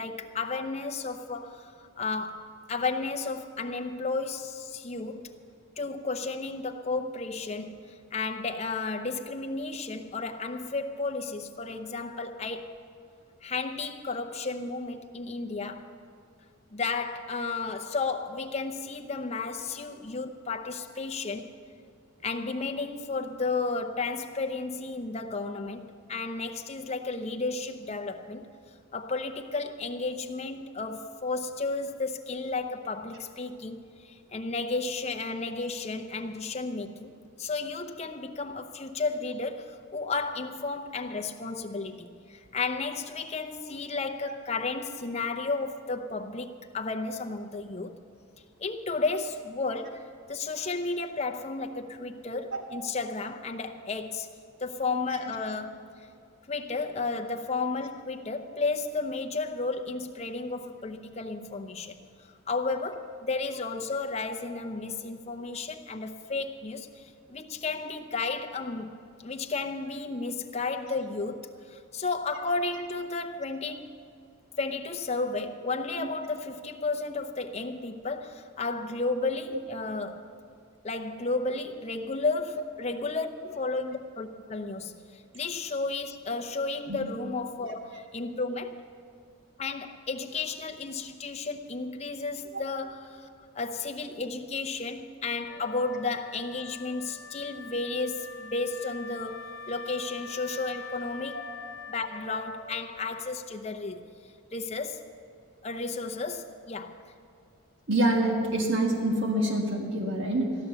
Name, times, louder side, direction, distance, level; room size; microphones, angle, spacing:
voice 1, 0.0-5.3 5.8-12.8 13.4-15.9 16.7-21.5 22.2-28.5 28.9-48.0 48.6-54.3 54.6-56.1 56.5-62.0 62.5-68.9 69.2-73.9 74.6-80.2 80.8-88.9 89.6-93.3 93.5-101.4 101.9-104.1 104.5-105.0 105.6-107.0, left 3 dB, 30° left, 0.7 m, -33 dB
Wind instrument woodwind instrument, 95.4-103.0, left 5 dB, 70° left, 0.7 m, -44 dB
voice 2, 107.9-110.5, right 1 dB, 55° right, 1.7 m, -27 dB
14.0 x 11.0 x 6.9 m
head